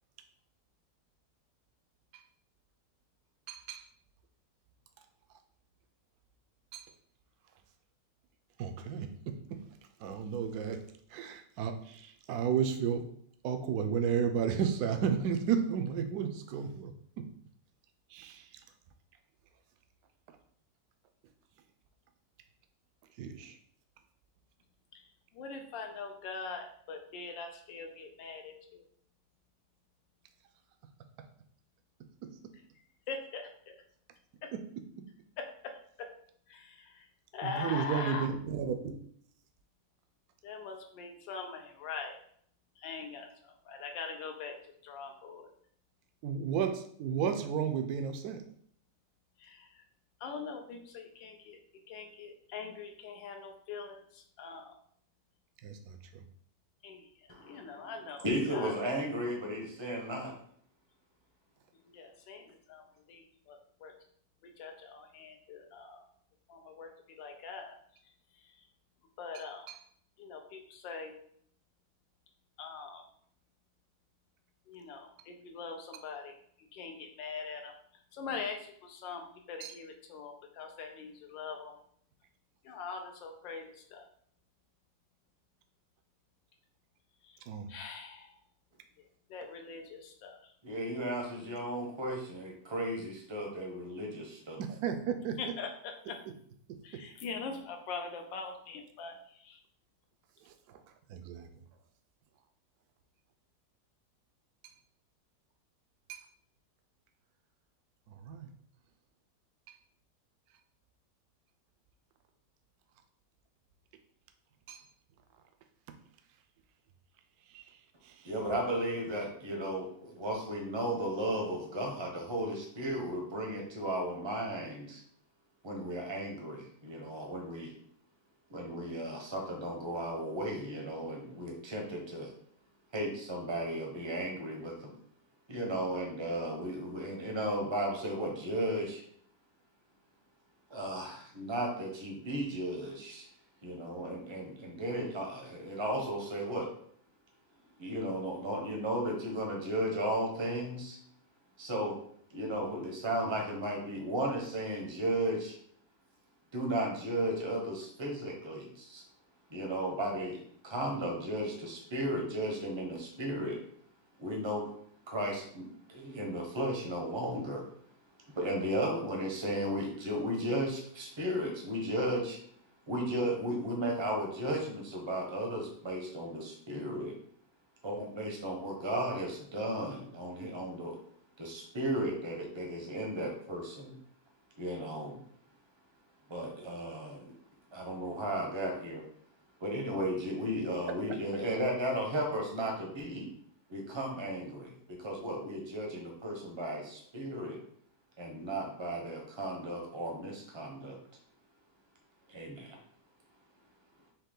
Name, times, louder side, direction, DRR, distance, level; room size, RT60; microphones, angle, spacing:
voice 1, 3.5-3.8 6.7-6.9 8.6-9.4 10.0-10.8 11.1-13.1 13.4-16.9 17.2-17.3 18.1-18.5 23.2-23.6 32.2-32.3 34.5-34.6 37.4-38.7 46.2-48.4 55.6-56.0 79.6-79.7 87.5-87.7 94.7-95.4 96.7-97.0 101.1-101.5 106.1-106.2 108.1-108.5 114.7-114.8 117.5-117.6 118.0-118.1, right 7 dB, 70° right, 7 dB, 0.9 m, -33 dB
voice 2, 25.3-28.9 32.5-32.6 33.1-33.8 34.4-34.5 35.4-36.1 36.5-37.1 37.3-38.3 40.4-42.2 42.8-45.5 49.4-49.8 50.2-51.6 51.9-54.7 56.8-58.7 61.8-63.9 64.4-66.0 66.5-67.8 68.4-68.7 69.2-69.7 70.2-71.1 72.6-73.1 74.7-76.4 76.7-77.7 78.1-81.8 82.6-84.1 87.2-87.4 87.7-88.4 89.3-90.5 95.4-96.2 96.8-99.6, left 5 dB, 85° left, 4 dB, 1.3 m, -43 dB
voice 3, 57.3-57.9 58.2-60.3 90.6-94.6 118.2-125.0 125.6-127.7 128.5-132.3 132.9-134.9 135.5-139.0 140.7-143.3 143.6-146.7 147.8-151.0 151.6-151.9 152.3-155.5 156.5-159.0 159.5-163.6 164.2-164.6 165.1-167.6 168.3-172.4 172.9-177.1 177.8-181.0 181.4-184.0 184.6-185.2 186.3-187.3 187.7-189.0 189.6-193.3 193.7-197.6 198.2-201.0 202.3-202.8, right 1 dB, 30° right, 0 dB, 0.5 m, -35 dB
4.5 x 2.9 x 3.7 m, 0.64 s
omnidirectional pair, 2.0 m